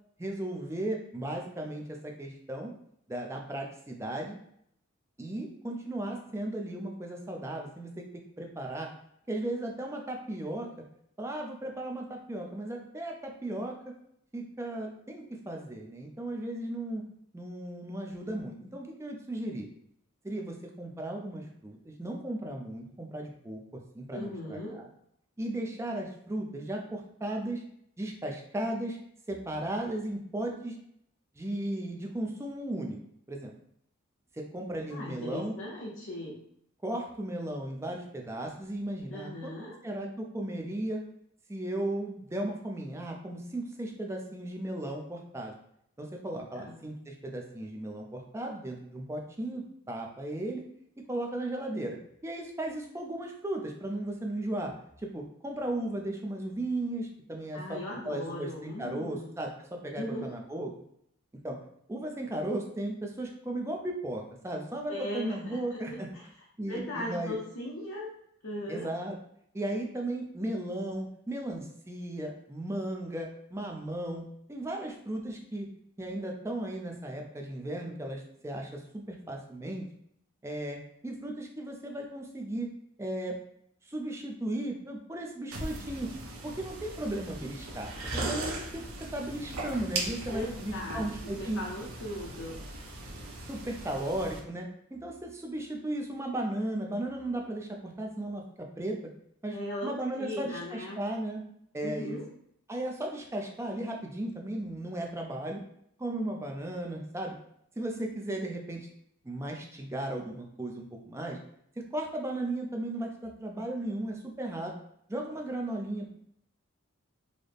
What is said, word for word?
resolver basicamente essa questão da da praticidade e continuar sendo ali uma coisa saudável, sem você ter que preparar, porque às vezes até uma tapioca, fala: "Ah, vou preparar uma tapioca", mas até a tapioca fica tem que fazer, né, então às vezes não não não ajuda muito. Então o que que eu ia te sugerir? Seria você comprar algumas frutas, não comprar muito, comprar de pouco, assim, para não Uhum. estragar, e deixar as frutas já cortadas, descascadas, separadas em potes de de consumo único. Por exemplo, você compra ali um Ah, melão, interessante. corta o melão em vários pedaços e imagina: "Ah, quanto Aham. será que eu comeria se eu der uma fominha?". Ah, como cinco, seis pedacinhos de melão cortado. Então você coloca lá Tá. cinco, seis pedacinhos de melão cortado dentro de um potinho, tapa ele e coloca na geladeira. E aí você faz isso com algumas frutas, para não você não enjoar. Tipo, compra uva, deixa umas uvinhas, que também é só Ai, eu aquelas uvas adoro. sem caroço, Hum. sabe, é só pegar e botar na Uhum. boca. Então, uva sem caroço tem pessoas que comem igual pipoca, sabe, só vai botando É. na boca e e Verdade, vai docinha. Aham. Exato. E aí também melão, melancia, manga, mamão, tem várias frutas que que ainda estão aí nessa época de inverno, que elas você acha super facilmente, eh, e frutas que você vai conseguir, eh, substituir por por esse biscoitinho, porque não tem problema beliscar, o problema é o que você está beliscando, né, às vezes você vai beliscar um Verdade, você biscoitinho falou tudo. super calórico, né, então você substitui isso, uma banana, banana não dá para deixar cortada, senão ela fica preta, mas É, ela uma banana é só oxida, né. descascar, né. É, isso. Uhum. Aí é só descascar ali rapidinho também, não é trabalho, come uma banana, sabe. Se você quiser, de repente, mastigar alguma coisa um pouco mais, você corta a bananinha também, não vai te dar trabalho nenhum, é super rápido, joga uma granolinha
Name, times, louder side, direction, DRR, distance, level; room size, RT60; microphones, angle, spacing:
voice 1, 0.2-2.7 3.1-4.4 5.2-8.0 8.4-8.9 9.3-10.7 11.2-13.8 14.3-17.0 17.3-19.7 20.2-24.8 25.4-27.6 28.0-29.0 29.3-30.8 31.4-33.0 33.3-33.5 34.3-35.5 36.8-39.5 39.8-41.0 41.5-45.5 46.0-50.6 51.1-52.0 52.2-54.7 55.0-60.7 61.4-61.6 61.9-66.1 66.6-67.3 68.7-69.2 69.5-75.7 76.0-79.9 80.4-82.7 83.0-83.4 83.8-86.1 86.4-88.8 89.1-91.6 93.5-99.0 99.4-99.6 99.8-101.4 101.7-102.2 102.7-105.6 106.0-107.3 107.8-108.9 109.2-111.4 111.9-114.7 115.1-116.1, right 1 dB, 10° right, 1 dB, 0.4 m, -36 dB
voice 2, 24.1-24.8 34.9-36.4 39.1-39.8 46.5-46.8 57.5-59.3 59.9-60.3 64.9-66.3 66.7-68.1 68.4-68.9 90.1-92.6 99.5-101.0 101.8-102.2, left 1 dB, 60° left, -4 dB, 0.6 m, -38 dB
sound 1, 85.5-94.4, right 2 dB, 75° right, 0.7 m, -39 dB
3.9 x 2.0 x 3.3 m, 0.72 s
head